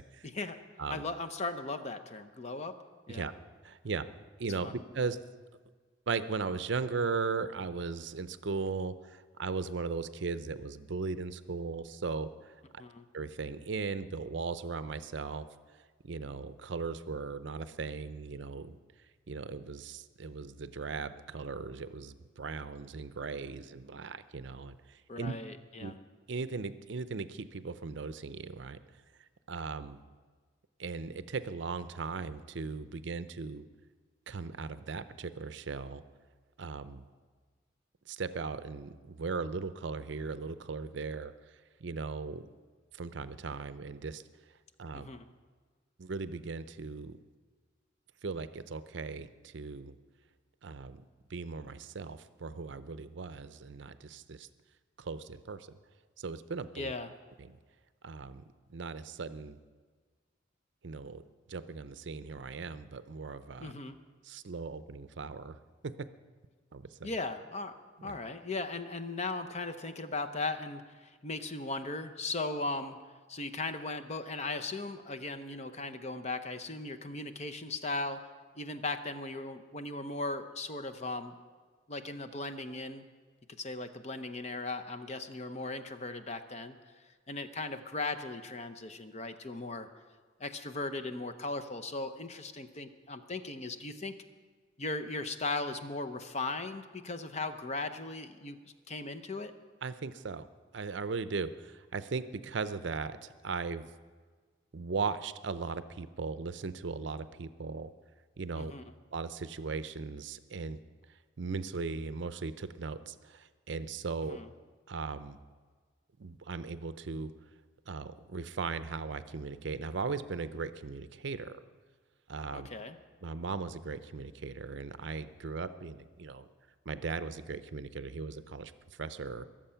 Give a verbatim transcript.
Yeah, I Um, love I'm starting to love that term, glow up? Yeah, yeah, yeah, you it's know, fun. because, like, when I was younger, I was in school, I was one of those kids that was bullied in school, so I kept Mhm. everything in, built walls around myself, you know, colors were not a thing, you know you know, it was it was the drab colors, it was browns and grays and black, you know, and Right, yeah. anything anything to anything to keep people from noticing you, right? Um and it took a long time to begin to come out of that particular shell, um, step out and wear a little color here, a little color there, you know, from time to time, and just uh, Mhm. really begin to feel like it's okay to um, be more myself for who I really was and not just this closed in person. So it's been a Yeah. blessing, um, not a sudden you know, jumping on the scene, here I am, but more of a Mhm. slow opening flower, I would say. Yeah, a Yeah. alright, yeah, and and now I'm kind of thinking about that, and it makes me wonder, so, um, so you kind of went both, and I assume, again, you know, kinda going back, I assume your communication style, even back then when you were when you were more sort of, um, like, in the blending in, you could say, like, the blending in era, I'm guessing you were more introverted back then, and it kind of gradually transitioned, right, to a more extroverted and more colorful, so interesting thing I'm thinking is, do you think your your style is more refined because of how gradually you s came into it? I think so. I, I really do. I think because of that, I've watched a lot of people, listened to a lot of people, you know, Mhm. a lot of situations, and mentally, emotionally took notes. And so Mhm. um, I'm able to uh, refine how I communicate. And I've always been a great communicator. Um, Okay. my mom was a great communicator, and I grew up being, you know, my dad was a great communicator. He was a college professor,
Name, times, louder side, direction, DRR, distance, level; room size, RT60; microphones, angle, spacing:
voice 1, 0.2-0.6 0.9-2.8 3.1-3.3 4.6-4.8 12.8-13.1 25.1-26.0 44.9-45.3 56.8-57.1 63.6-64.0 67.0-67.7 68.0-73.0 73.3-78.2 78.6-81.3 81.9-83.1 83.6-86.8 87.3-89.9 90.4-94.1 94.8-98.6 98.9-99.5 108.5-108.8 114.3-114.5 122.5-123.0, left 3 dB, 35° left, 10 dB, 0.7 m, -38 dB
voice 2, 3.6-4.0 4.4-5.2 6.1-12.5 13.1-15.5 16.0-18.8 19.3-24.8 25.1-25.3 25.8-25.9 26.3-28.8 29.5-30.0 30.8-33.6 34.3-36.0 36.6-37.0 38.1-41.3 41.8-42.5 42.9-44.2 44.8-45.1 46.0-47.2 48.2-49.9 50.6-51.0 51.3-54.5 55.0-55.6 56.2-56.9 57.4-57.6 58.0-58.4 58.7-59.6 60.8-61.2 61.5-63.7 64.2-65.6 65.8-65.9 66.7-67.1 68.0-68.2 99.8-100.5 100.7-103.2 103.4-103.9 104.7-107.9 108.4-108.7 109.1-110.8 111.4-114.4 114.9-115.4 116.2-117.3 117.9-121.6 122.3-122.7 123.2-126.4 126.9-128.7 129.0-129.5, right 4 dB, 60° right, 13 dB, 0.5 m, -38 dB
22.5 x 7.5 x 5.7 m, 1.5 s
head